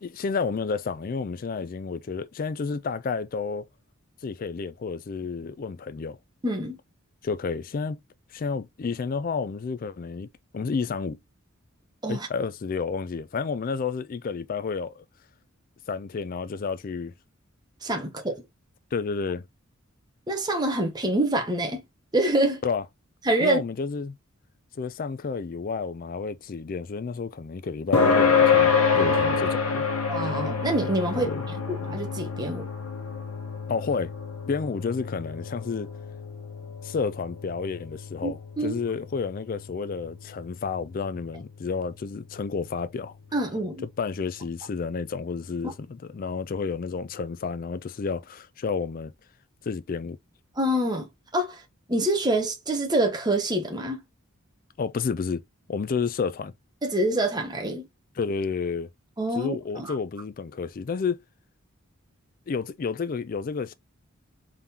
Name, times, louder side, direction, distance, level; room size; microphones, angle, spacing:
voice 1, 0.0-3.7 4.2-6.2 7.2-8.0 8.3-11.2 12.1-15.0 15.9-17.1 18.9-19.4 22.6-22.8 23.4-24.2 24.8-29.8 31.2-31.5 33.7-34.1 34.5-35.9 36.8-43.1 44.0-49.1 49.6-50.2 54.8-55.4 55.7-56.5 58.2-58.9 59.4-61.2 62.5-63.7, left 5 dB, 40° left, 0.4 m, -30 dB
voice 2, 6.4-6.8 12.0-12.3 17.8-18.4 20.3-21.8 22.1-22.6 23.2-23.6 30.1-31.3 31.7-32.7 38.2-38.8 43.3-43.8 50.6-51.1 51.3-51.6 51.9-54.0 56.8-57.9 59.2-59.9, right 1 dB, 20° right, 0.9 m, -26 dB
sound 1, 27.9-42.8, left 5 dB, 85° left, 1.2 m, -27 dB
3.6 x 3.6 x 2.8 m
head